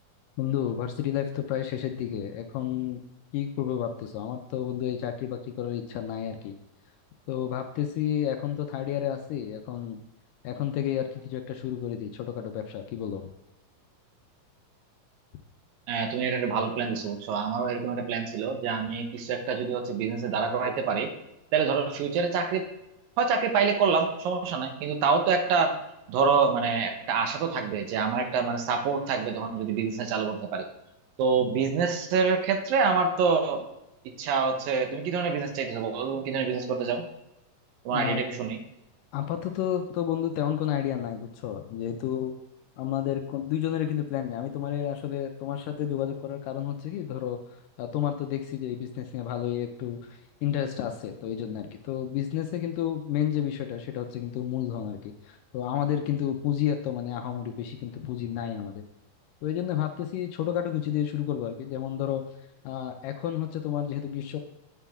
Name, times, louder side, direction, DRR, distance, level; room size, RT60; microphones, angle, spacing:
voice 1, 0.4-3.0 3.3-6.6 7.3-10.0 10.4-13.3 37.9-38.2 39.1-42.3 42.8-47.4 47.8-58.8 59.4-62.2 62.6-64.4, left 10 dB, 80° left, 6 dB, 2.0 m, -31 dB
voice 2, 15.9-21.1 21.5-22.7 23.2-25.8 26.1-30.7 31.2-33.7 34.1-37.1 37.9-38.6, right 5 dB, 75° right, 5 dB, 2.6 m, -26 dB
9.1 x 7.1 x 3.5 m, 0.91 s
omnidirectional pair, 4.2 m